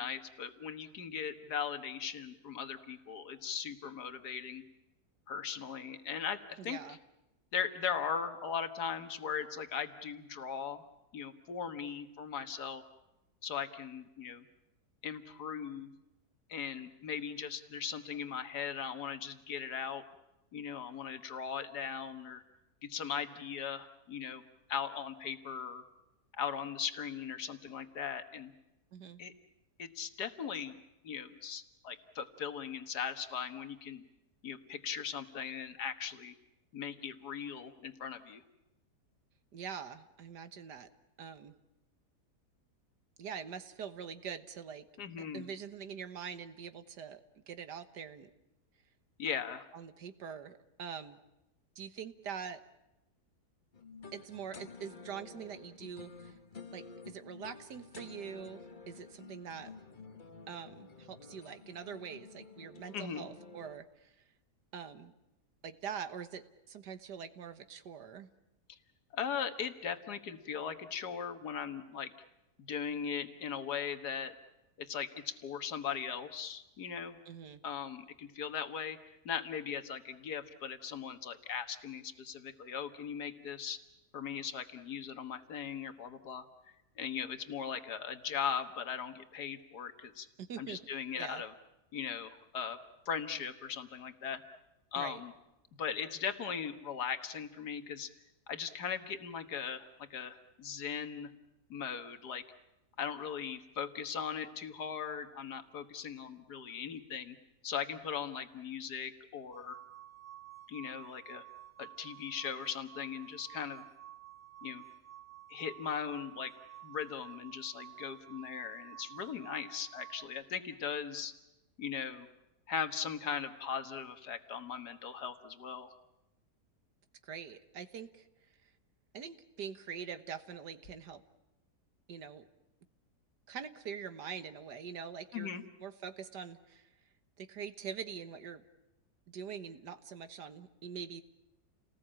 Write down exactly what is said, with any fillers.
nights, but when you can get validation from other people, it's super motivating personally. And I, I think yeah. there there are a lot of times where it's like I do draw, you know, for me, for myself, so I can, you know, improve. And maybe just there's something in my head and I want to just get it out, you know, I want to draw it down or get some idea, you know, out on paper or out on the screen or something like that. And mm-hmm. it it's definitely, you know, it's like fulfilling and satisfying when you can, you know, picture something and actually make it real in front of you. Yeah, I imagine that. Um, yeah, it must feel really good to like mm-hmm. envision something in your mind and be able to get it out there and yeah on the paper. Um, do you think that it's more, is, is drawing something that you do, like, is it relaxing for you? Is it something that um, helps you like in other ways, like your mental mm-hmm. health or um, like that? Or is it sometimes feel like more of a chore? Uh, it definitely can feel like a chore when I'm like doing it in a way that it's like it's for somebody else, you know. Mm-hmm. Um, it can feel that way. Not maybe as like a gift, but if someone's like asking me specifically, oh, can you make this for me so I can use it on my thing or blah blah blah, and you know it's more like a, a job, but I don't get paid for it because I'm just doing it yeah. out of you know uh, friendship or something like that. Um, right. But it's definitely relaxing for me because I just kind of get in like a like a zen mode. Like I don't really focus on it too hard. I'm not focusing on really anything. So I can put on like music or, you know, like a, a T V show or something and just kind of, you know, hit my own like rhythm and just like go from there. And it's really nice, actually. I think it does, you know, have some kind of positive effect on my mental health as well. That's great. I think, I think being creative definitely can help, you know, kind of clear your mind in a way, you know, like you're mm-hmm. more focused on the creativity and what you're doing and not so much on maybe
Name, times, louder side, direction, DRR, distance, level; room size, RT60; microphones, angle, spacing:
voice 1, 0.0-4.6 5.3-6.8 7.5-10.9 11.1-12.8 13.4-14.4 15.0-15.9 16.5-20.0 20.5-22.4 22.8-24.4 24.7-25.8 26.4-28.5 29.2-29.3 29.8-30.8 31.0-34.0 34.4-36.3 36.7-38.4 45.0-45.4 49.2-49.7 62.9-63.3 68.7-68.8 69.1-72.1 72.6-74.3 74.8-77.2 77.6-83.8 84.1-86.5 87.0-90.3 90.6-91.5 91.9-92.8 93.1-94.4 94.9-95.3 95.8-98.1 98.5-101.3 101.7-102.4 103.0-107.4 107.6-109.8 110.7-111.4 111.8-113.8 114.6-114.8 115.5-116.5 116.8-121.3 121.8-122.3 122.7-125.9 135.3-135.6, left 7 dB, 75° left, 9 dB, 2.0 m, -39 dB
voice 2, 6.6-7.0 28.9-29.2 39.5-40.9 41.2-41.5 43.2-44.8 45.3-47.2 47.5-48.3 49.7-51.2 51.8-52.6 54.1-56.3 56.7-59.7 60.5-64.1 64.7-65.1 65.6-68.3 77.3-77.6 90.4-90.8 91.2-91.4 95.0-95.2 127.2-128.3 129.1-131.2 132.1-132.4 133.5-135.5 135.8-136.9 137.4-138.6 139.3-141.2, right 7 dB, 90° right, 11 dB, 1.9 m, -44 dB
sound 1, 53.7-63.8, left 4 dB, 35° left, 1.3 m, -51 dB
sound 2, 109.5-120.3, right 13 dB, 35° right, 2.1 m, -52 dB
29.5 x 19.5 x 8.8 m, 0.95 s
omnidirectional pair, 1.7 m